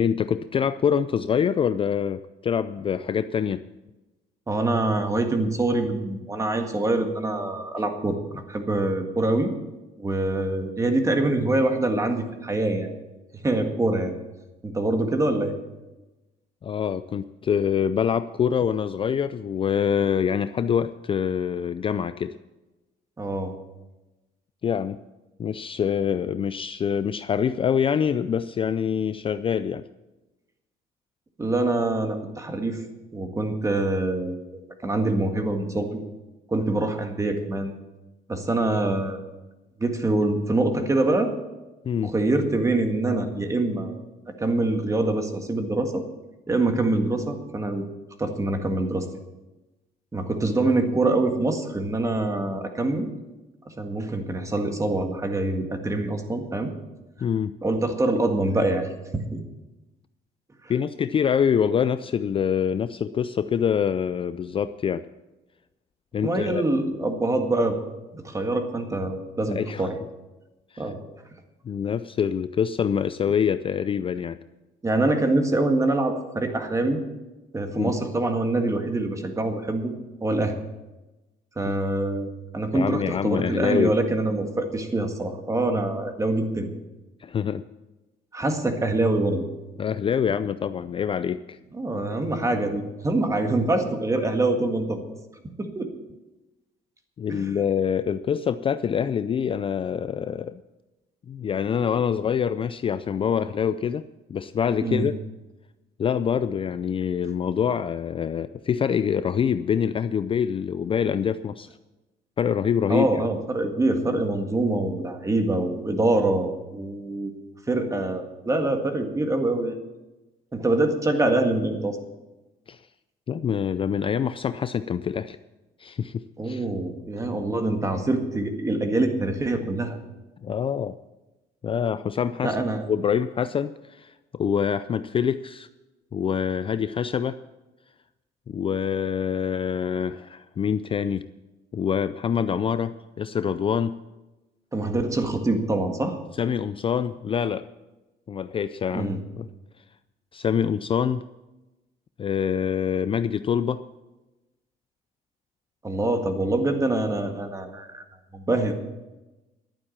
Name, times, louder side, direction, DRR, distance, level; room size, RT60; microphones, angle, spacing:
voice 1, 0.0-3.6 16.6-22.3 24.6-25.0 25.4-29.9 41.9-42.1 57.2-57.5 60.7-65.0 66.1-66.6 69.5-69.9 70.7-70.9 71.7-74.4 77.8-77.9 82.7-84.0 87.2-87.6 89.8-91.6 97.2-100.6 101.3-104.0 104.3-105.1 106.0-111.7 112.4-113.2 122.7-122.8 123.3-125.4 125.8-126.6 130.4-131.0 131.6-132.6 132.9-135.7 136.1-137.4 138.5-141.3 141.7-144.0 146.4-147.6 148.3-149.1 149.4-149.5 150.3-151.2 152.2-153.8, left 8 dB, 30° left, 12 dB, 0.4 m, -25 dB
voice 2, 4.5-8.2 8.5-9.5 10.0-12.9 13.4-14.2 14.6-15.6 23.2-23.5 31.4-32.8 33.1-34.4 34.8-36.0 36.5-37.7 38.3-39.2 39.8-41.3 42.0-44.0 44.4-46.0 46.5-47.9 48.2-49.1 50.1-53.1 53.8-56.7 57.6-59.4 66.2-67.8 68.1-70.0 70.8-71.0 74.8-77.0 77.5-79.9 80.2-80.6 81.6-86.7 88.3-89.4 91.7-95.0 95.6-95.9 97.3-97.5 104.8-105.1 112.9-117.3 117.7-119.8 120.5-122.0 126.4-130.0 132.4-132.9 144.7-146.2 148.9-149.2 155.8-158.0 158.3-158.9, right 2 dB, 20° right, 5 dB, 1.8 m, -25 dB
11.5 x 9.3 x 7.3 m, 1.1 s
cardioid pair, 110°, 17 cm